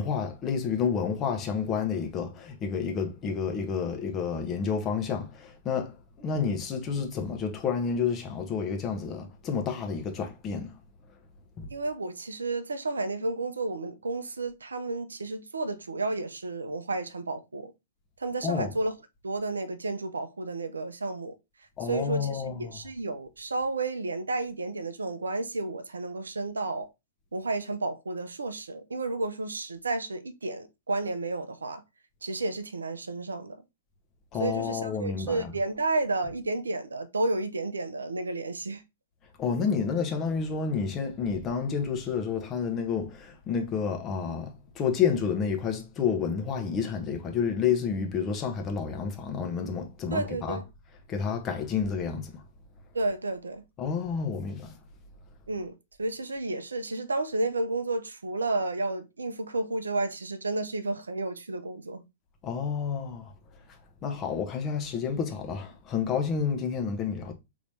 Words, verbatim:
化，类似于跟文化相关的一个一个一个一个一个一个研究方向。那那你是就是怎么就突然间就是想要做一个这样子的这么大的一个转变呢？因为我其实在上海那份工作，我们公司他们其实做的主要也是文化遗产保护，他们在上海哦做了很多的那个建筑保护的那个项目，所以说其实也哦是有稍微连带一点点的这种关系，我才能够升到文化遗产保护的硕士。因为如果说实在是一点关联没有的话，其实也是挺难升上的。所以就是哦，相我当于明白了。是连带的，一点点的，都有一点点的那个联系。哦，那你那个相当于说，你先你当建筑师的时候，他的那个那个啊、做建筑的那一块是做文化遗产这一块，就是类似于比如说上海的老洋房，然后你们怎么怎么给它对对对给它改进这个样子吗？对对对。哦，我明白。嗯，所以其实也是，其实当时那份工作除了要应付客户之外，其实真的是一份很有趣的工作。哦，那好，我看现在时间不早了，很高兴今天能跟你聊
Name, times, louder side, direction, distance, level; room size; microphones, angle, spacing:
voice 1, 0.0-10.7 11.6-11.7 18.4-18.7 21.8-22.8 34.3-35.5 39.4-50.6 51.1-52.4 53.8-54.8 62.4-63.3 64.0-67.3, left 6 dB, 25° left, 0.9 m, -30 dB
voice 2, 11.7-17.7 18.2-18.9 19.2-21.3 21.9-26.9 27.3-31.8 32.2-33.6 34.4-38.8 50.1-50.6 52.9-53.6 55.5-62.0, right 2 dB, 75° right, 0.5 m, -31 dB
4.0 x 3.0 x 3.3 m
figure-of-eight pair, 105°, 0 cm